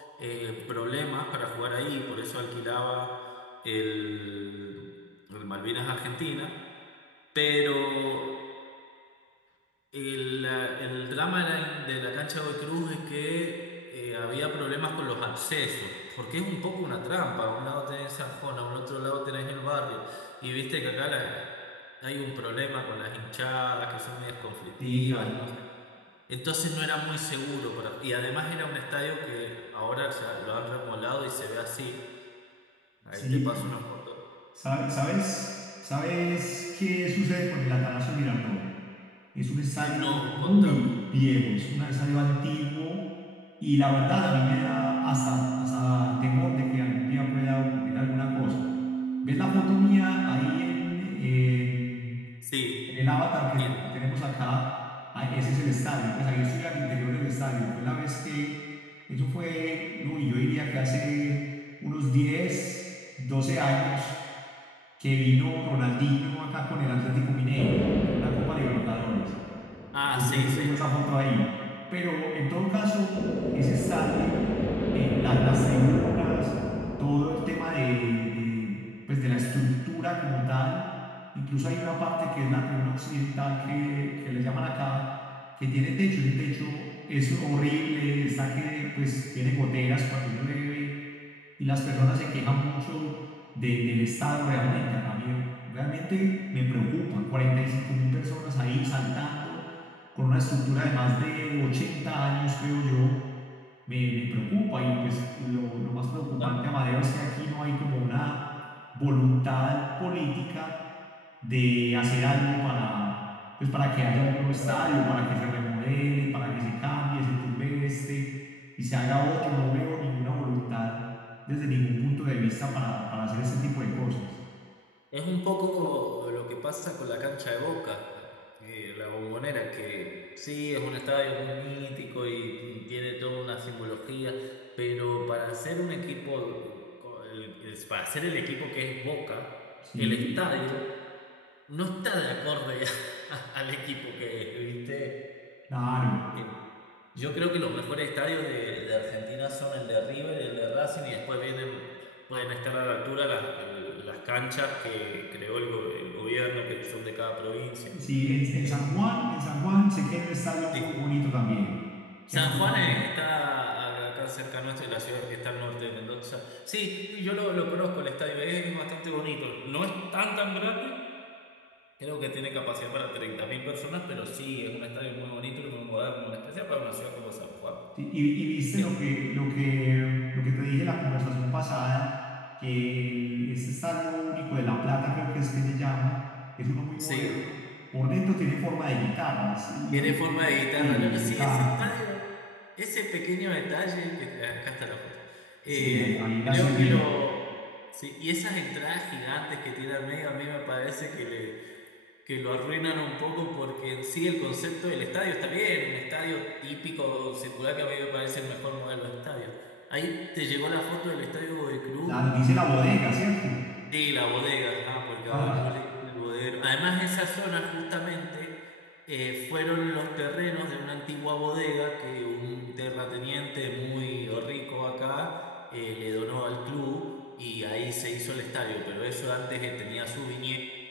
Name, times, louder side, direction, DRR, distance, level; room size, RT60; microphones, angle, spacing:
voice 1, 0.0-3.2 3.6-4.9 5.3-6.6 7.3-8.4 9.9-13.6 13.9-21.5 22.0-25.5 26.3-32.1 33.1-34.2 39.8-40.8 52.5-52.9 53.6-53.8 69.9-70.7 106.4-106.6 114.1-114.9 125.1-128.3 128.6-139.5 140.0-140.8 141.7-145.3 146.4-146.5 147.1-158.0 158.6-158.7 160.7-160.9 162.3-171.0 172.0-177.8 178.8-178.9 187.0-187.5 189.9-192.2 192.8-197.6 198.0-201.8 202.3-209.6 209.9-212.2 213.9-218.6 219.1-225.4 225.7-230.6, left 3 dB, 85° left, 4 dB, 1.0 m, -32 dB
voice 2, 24.8-25.4 33.1-33.7 34.6-35.5 35.8-38.7 39.3-40.9 41.1-43.1 43.6-48.7 49.2-52.2 52.9-54.7 55.1-58.5 59.1-61.5 61.8-62.9 63.2-64.2 65.0-69.3 70.2-71.5 71.9-73.2 73.5-74.5 74.9-76.6 77.0-80.9 81.3-85.1 85.6-90.9 91.6-93.2 93.5-99.7 100.2-103.3 103.9-108.4 108.9-110.8 111.4-113.2 113.6-118.4 118.8-121.1 121.5-124.3 139.9-140.4 145.7-146.2 157.9-161.8 162.3-163.0 178.0-182.1 182.6-186.2 186.6-187.6 187.9-191.9 195.7-197.0 212.1-213.7 215.3-215.7, equal, 5° right, -6 dB, 2.0 m, -27 dB
sound 1, 44.3-50.8, right 6 dB, 55° right, 0.8 m, -30 dB
sound 2, 67.6-70.4 73.2-78.6, equal, 10° left, 0.5 m, -29 dB
16.0 x 7.6 x 4.2 m, 2.3 s
head